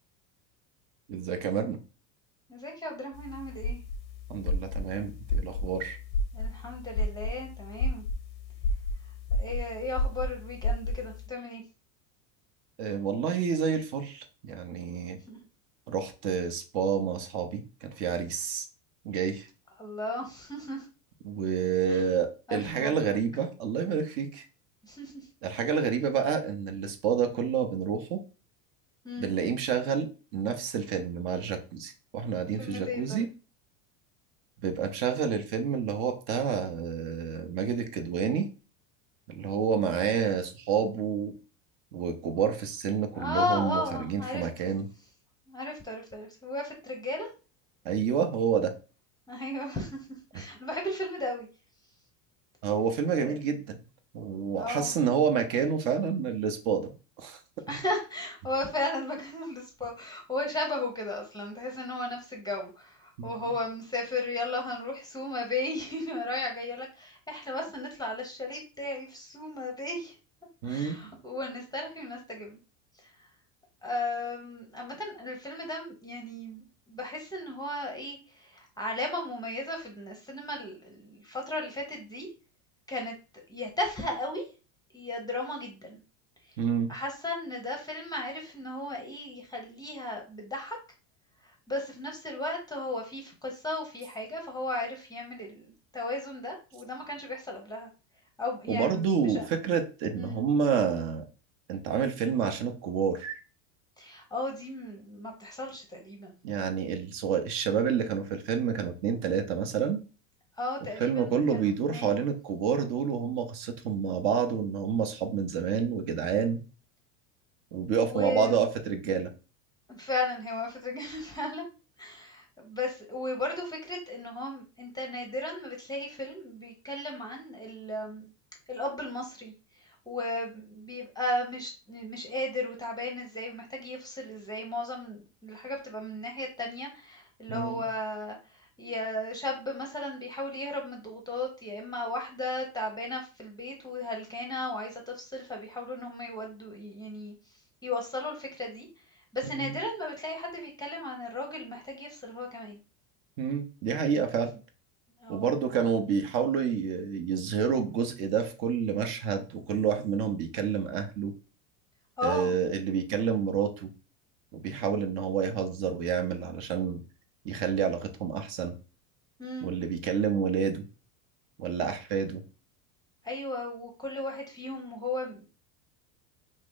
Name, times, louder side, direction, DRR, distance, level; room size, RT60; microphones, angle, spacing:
voice 1, 1.1-1.8 4.3-6.0 12.8-15.2 15.9-18.7 19.0-19.5 21.2-24.5 25.4-28.2 29.2-33.3 34.6-38.5 39.3-41.3 41.9-44.9 47.8-48.7 52.6-53.8 54.1-56.9 57.2-57.4 63.2-63.4 70.6-71.0 86.6-86.9 98.7-101.2 101.7-103.4 106.4-110.0 111.0-116.6 117.7-119.3 137.5-137.8 149.4-149.7 153.4-154.5 155.3-161.3 162.2-163.9 164.5-167.0 167.4-168.7 169.6-170.9 171.6-172.4, right 7 dB, 55° right, 7 dB, 0.7 m, -29 dB
voice 2, 2.5-3.8 6.3-8.0 9.4-11.6 15.3-15.4 19.8-20.9 21.9-22.0 22.5-23.2 24.8-25.3 29.0-29.3 32.6-33.2 43.1-44.5 45.5-47.3 49.3-50.1 50.3-51.5 53.1-53.4 54.6-54.9 57.7-70.2 70.6-72.6 73.0-73.3 73.8-82.3 82.9-83.1 83.5-84.4 84.9-86.0 86.9-90.8 91.4-97.9 98.4-99.5 100.1-100.4 104.0-106.3 110.6-112.2 117.9-118.6 119.9-121.7 122.0-128.2 128.7-147.3 147.8-152.8 155.2-155.5 162.2-162.5 169.4-169.7 173.2-175.4, left 1 dB, 10° left, 2 dB, 0.6 m, -35 dB
sound 1, 3.2-11.2, left 2 dB, 90° left, 0.6 m, -30 dB
2.8 x 2.6 x 3.5 m, 0.34 s
hypercardioid pair, 100°, 48 cm